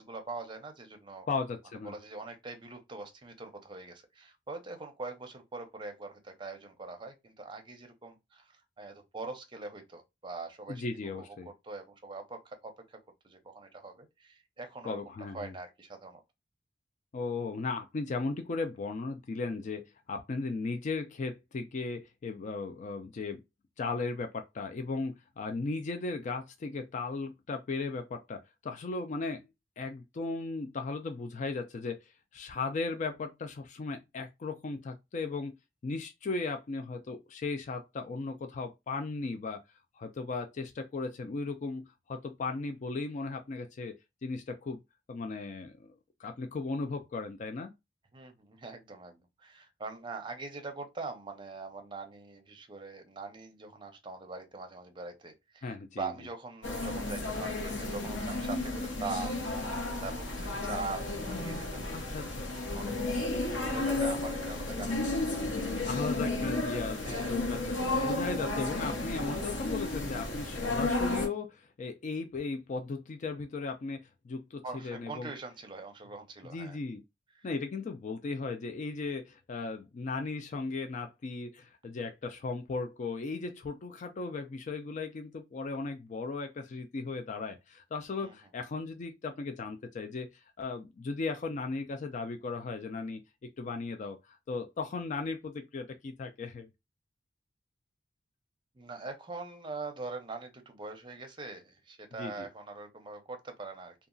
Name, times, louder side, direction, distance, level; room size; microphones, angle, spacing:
voice 1, 0.0-1.3 1.8-13.0 13.2-16.2 48.1-61.9 62.7-66.5 67.0-67.3 67.9-68.2 74.6-76.8 77.3-77.5 88.2-88.3 98.7-103.9, right 3 dB, 25° right, 0.6 m, -43 dB
voice 2, 1.3-1.9 10.7-11.5 14.8-15.5 17.1-23.4 23.8-29.5 29.8-32.0 32.3-35.5 35.8-39.6 40.0-41.8 42.1-44.8 45.1-45.9 46.2-47.7 55.6-56.1 61.9-62.5 65.9-75.3 76.5-77.0 77.4-93.2 93.6-96.7 102.2-102.5, left 3 dB, 40° left, 0.4 m, -36 dB
sound 1, 56.6-71.3, left 2 dB, 85° left, 0.9 m, -33 dB
2.8 x 2.3 x 2.5 m
head